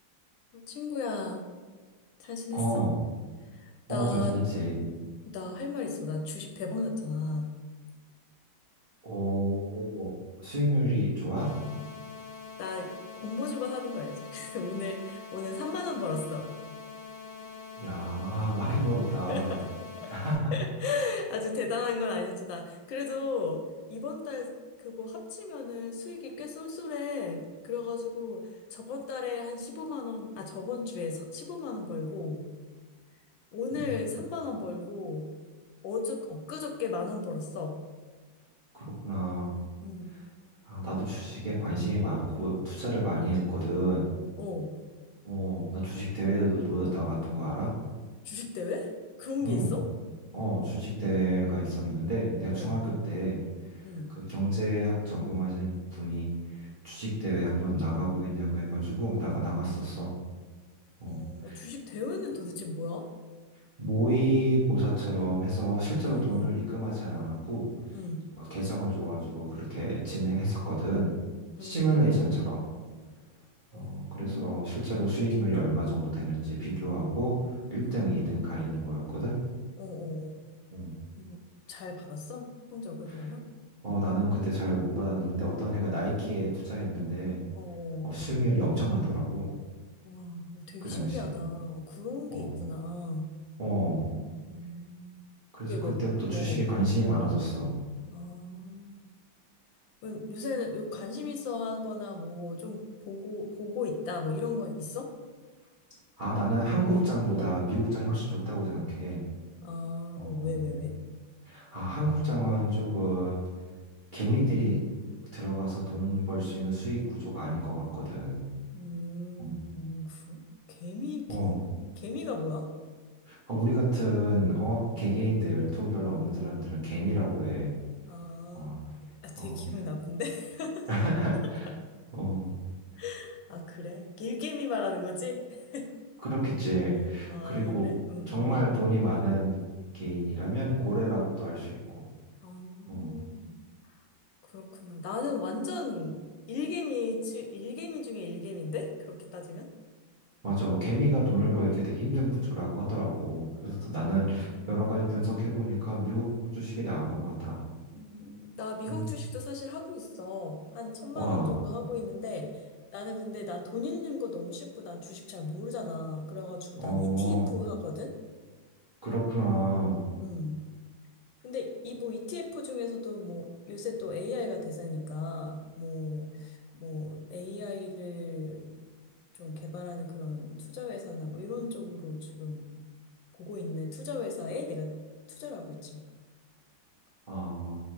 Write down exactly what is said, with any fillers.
어, 친구야, 잘 지냈어? 어, 어, 잘 나, 지냈지. 나 할 말 있어. 나 주식 대박 났잖아. 어, 수익률이 좋아? 나 공모주가 사는 거 알지? 오늘, 오늘 삼만 원 벌었어. 야, 많이 벌었다. 아주 대단한 건 아니지, 나. 그래도 이번 달 그 뭐 합치면은 수익이 꽤 쏠쏠해. 그래가지고 저번 달에 한 십오만 원, 아, 저번 주에 십오만 원 벌고, 오늘 음, 삼만 원 벌고, 어저, 엊그저께 만 원 벌었어. 그렇구나. 음, 아, 나도 주식에 관심이 많고 투자를 많이 했거든. 어. 어, 나 주식 대회에도 나갔던 거 알아? 주식 대회? 그런 게 어, 있어? 어, 주식 대회가 있었는데 내가 어, 중학교 때 응, 그 경제학 전공하신 분이 주식 대회 한번 나가보겠냐고 해가지고 나가 나갔었어. 어, 어, 어, 주식 대회는 도대체 뭐야? 모의고사처럼 해서 실제로 응, 돈을 입금하지 않고 응, 어, 계정을 줘가지고 그렇게 진행했었거든. 응, 시뮬레이션처럼. 어, 그래서 실제로 수익률이 얼마 정도 되는지 비교하고 일 등, 이 등 가리는 거였거든. 어, 어, 음. 뭐, 잘 받았어? 성적을 그러면? 어, 나는 그때 잘 못 받았는데 어떤 애가 나이키에 투자했는데 어, 어, 수익률이 엄청나더라고. 와, 되게 그 당시에. 신기하다. 그런 게 어, 있구나. 어. 음, 그게 그래서 뭐, 그때부터 주식에 어, 관심이 많아졌어. 아, 그럼 요새는 관심 있어 하거나 뭐 좀 보고, 보고 있다 뭐 이런 거 있어? 아, 나는 한국장보다 미국장이 훨씬 좋다고 생각해. 아, 어, 왜, 왜, 왜? 아, 한국장은 조금 개미들이 들어가서 돈 벌 수 있는 수익 구조가 아닌 것 같거든. 어, 음, 그, 개미, 개, 어, 개미가 뭐야? 어, 우리 같은 어, 개개인들, 돈 별로 없는 사람들은 개미라고 해. 아, 어, 아, 되게 어, 기분 나쁜데? 어, 아, 그래? 길개미 말하는 거지? 그렇겠지. 아, 그리고 그래? 응, 응. 정말 돈이 많은 개인이라면 고래라고도 할 수 있고. 어, 아, 그렇구나. 나는 완전 일개미, 주- 일개미 중에 일개미인데? 그렇게 따지면? 맞아. 개미가 돈을 벌기 되게 힘든 구조라고 하더라고. 그래서 나는 여러 가지 분석해보니까 미국 주식이 나은 것 같아. 음, 나 미국 음. 주식도 사실 하고 있어. 한 천만 원 와, 정도 하고 있는데 나는 근데 나 돈 잃는 거 너무 쉽고 난 주식 잘 모르잖아. 그래가지고 난 어, 이티에프 하거든? 그렇구나. 음. 근데 이 뭐 이티에프 중에서도 뭐 요새 또 에이아이가 대세니까 뭐, 뭐 에이아이를 좀 개발하는 그런 투자 회사나 뭐 이런 쪽으로 지금 보고 있는 투자 회사에 내가 투자를 하고 있지. 뭐. 아,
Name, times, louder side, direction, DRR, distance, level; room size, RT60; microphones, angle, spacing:
voice 1, 0.5-1.4 2.2-2.9 3.4-4.3 5.2-7.5 12.6-12.9 13.2-16.5 19.3-19.6 20.0-20.1 20.5-23.6 23.9-24.5 24.8-32.5 33.5-35.3 35.8-37.7 39.8-40.2 44.4-44.7 48.2-48.9 49.2-49.8 52.5-52.8 53.8-54.1 61.1-63.0 66.0-66.5 67.9-68.2 71.6-72.2 73.7-74.7 77.7-78.4 79.8-80.3 81.2-81.4 81.7-83.4 87.5-88.2 90.0-93.3 94.4-95.1 95.7-96.0 96.3-96.7 98.1-99.0 100.0-105.1 109.6-110.9 118.7-120.4 120.7-121.6 122.0-122.6 125.1-125.3 128.1-128.7 129.2-130.9 133.0-135.8 137.3-138.7 142.4-143.6 144.4-146.2 146.5-149.7 153.6-155.2 157.9-168.1 170.2-170.6 171.4-178.8 179.3-182.7 183.3-184.9 185.3-186.0, left 3 dB, 75° left, 3 dB, 1.3 m, -36 dB
voice 2, 2.5-2.9 3.9-4.7 9.0-10.1 10.4-11.6 17.8-19.6 20.1-20.5 20.8-21.0 33.7-33.9 38.7-39.5 40.1-40.2 40.6-44.0 45.2-47.7 49.4-49.7 50.3-53.4 53.7-60.1 61.0-61.6 63.8-67.7 68.4-71.1 71.6-72.6 73.7-79.4 80.7-81.0 83.2-83.3 83.8-87.4 88.0-89.5 90.8-91.3 92.3-92.5 93.6-94.1 95.5-97.8 106.2-109.2 110.2-110.6 111.4-113.4 114.1-114.8 115.3-118.5 119.4-119.7 121.3-121.6 123.2-127.8 128.5-128.8 129.4-129.6 130.9-131.7 132.1-132.5 132.9-133.0 136.2-137.9 138.3-139.6 139.9-141.8 142.9-143.2 150.4-156.3 156.5-157.6 158.9-159.0 161.1-161.5 166.8-167.5 169.0-170.0 187.3-187.8, right 1 dB, 40° right, -9 dB, 0.8 m, -29 dB
sound 1, 11.4-20.4, left 5 dB, 50° left, 1.0 m, -44 dB
3.3 x 3.1 x 4.7 m, 1.4 s
omnidirectional pair, 2.1 m